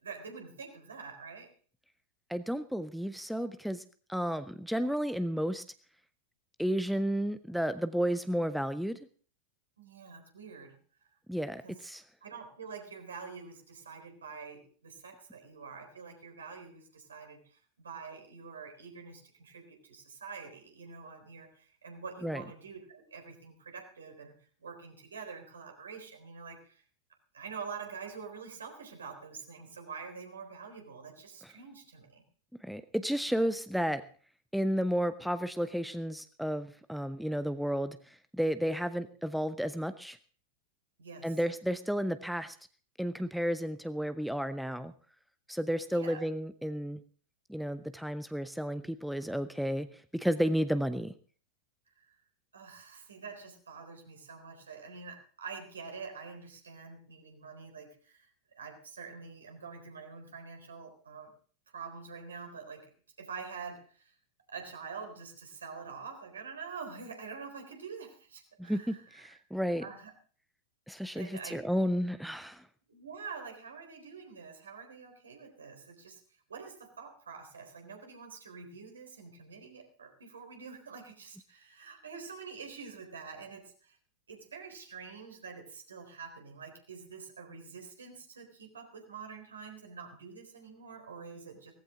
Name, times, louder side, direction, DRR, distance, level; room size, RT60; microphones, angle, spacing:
voice 1, 0.0-1.5 9.8-10.8 11.6-11.8 12.2-26.8 27.3-32.2 41.0-41.4 45.9-46.2 52.0-52.1 52.5-61.3 61.7-62.9 63.2-64.1 64.5-69.4 69.8-70.1 71.1-71.6 72.9-76.2 76.5-84.0 84.3-91.7, right 5 dB, 70° right, 3 dB, 4.1 m, -46 dB
voice 2, 2.3-3.8 4.1-5.6 6.6-9.0 11.3-12.0 22.2-22.4 32.6-34.0 34.5-40.2 41.2-42.6 43.0-44.9 45.5-47.0 47.5-49.9 50.1-51.1 68.6-69.8 70.9-72.7, equal, ahead, 12 dB, 0.7 m, -32 dB
17.5 x 15.0 x 3.8 m, 0.43 s
figure-of-eight pair, 90°, 0 cm